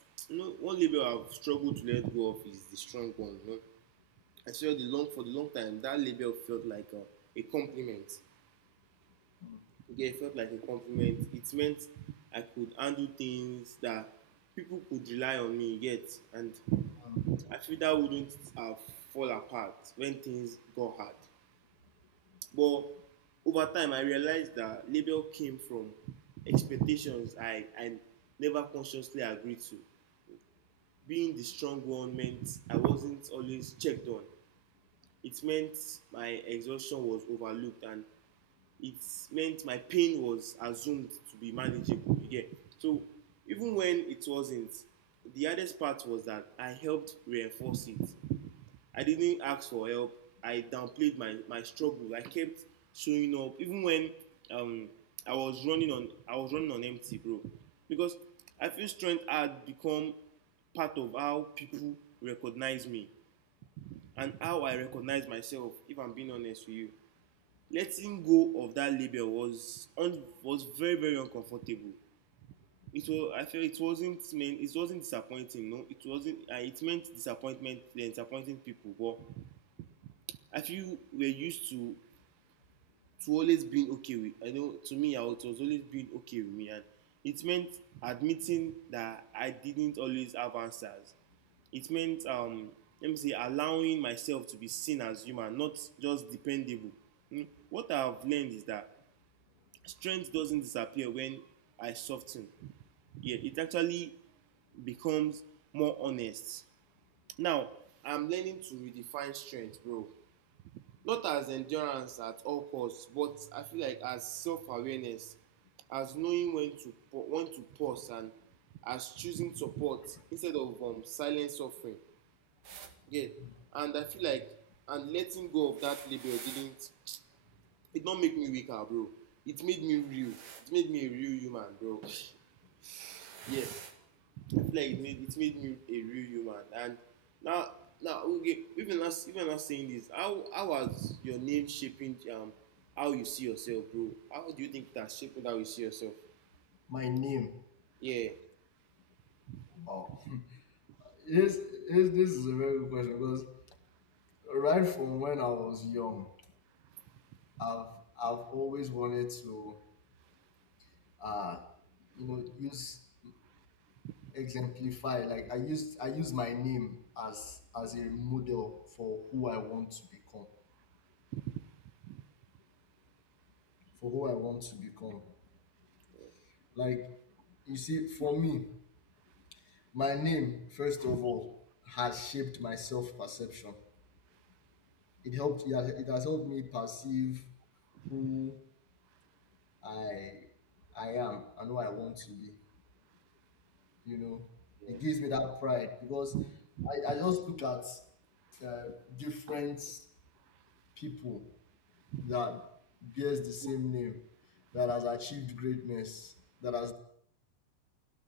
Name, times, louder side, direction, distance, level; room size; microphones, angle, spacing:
voice 1, 0.2-3.6 4.5-7.1 7.4-8.2 9.9-14.1 14.6-16.9 17.2-18.9 19.2-21.2 22.5-22.9 23.5-28.0 28.4-29.8 30.3-30.4 31.1-34.3 35.2-38.1 38.8-42.5 42.8-43.1 43.5-44.8 45.3-48.5 48.9-50.1 50.4-52.6 53.0-54.2 54.5-54.9 55.3-57.5 57.9-58.2 58.6-60.2 60.8-63.1 63.8-66.9 67.7-72.0 72.9-79.4 80.3-82.0 83.2-86.8 87.3-87.7 88.0-91.1 91.7-92.7 93.0-97.0 97.3-98.9 99.9-101.5 101.8-102.7 103.1-104.1 104.8-105.4 105.7-106.6 107.4-107.7 108.0-110.1 110.8-115.3 115.9-118.3 118.8-122.0 123.1-123.3 123.7-124.5 124.9-127.2 127.9-129.1 129.5-130.4 130.7-132.3 132.8-133.8 134.4-137.0 137.4-142.5 143.0-146.2 148.0-148.4 149.5-149.7 150.1-150.4 164.1-164.3 171.3-171.6 172.1-172.2 176.2-176.3 181.1-181.2 188.0-188.1 194.8-195.0 196.3-196.5 196.8-196.9 202.1-202.4 203.6-203.7, right 14 dB, 90° right, 3.7 m, -35 dB
sound 1, 122.6-122.9 125.6-126.7 129.9-130.7 132.0-132.2 132.8-134.0 135.0-135.1 136.3-136.4, right 8 dB, 70° right, 4.5 m, -48 dB
voice 2, 146.9-147.5 149.8-150.6 151.2-153.5 154.4-156.3 157.6-159.8 161.2-161.6 162.2-163.0 163.2-163.3 164.3-170.5 174.0-175.2 176.8-177.1 177.7-178.7 179.9-181.5 181.9-183.8 185.2-187.5 188.1-188.6 189.8-190.5 190.9-192.5 194.1-194.4 194.9-196.3 196.9-198.0 198.6-200.0 201.0-201.4 202.2-202.6 203.0-204.2 204.7-206.3 206.6-206.9, left 6 dB, 40° left, 2.3 m, -34 dB
29.5 x 18.0 x 9.0 m
omnidirectional pair, 5.2 m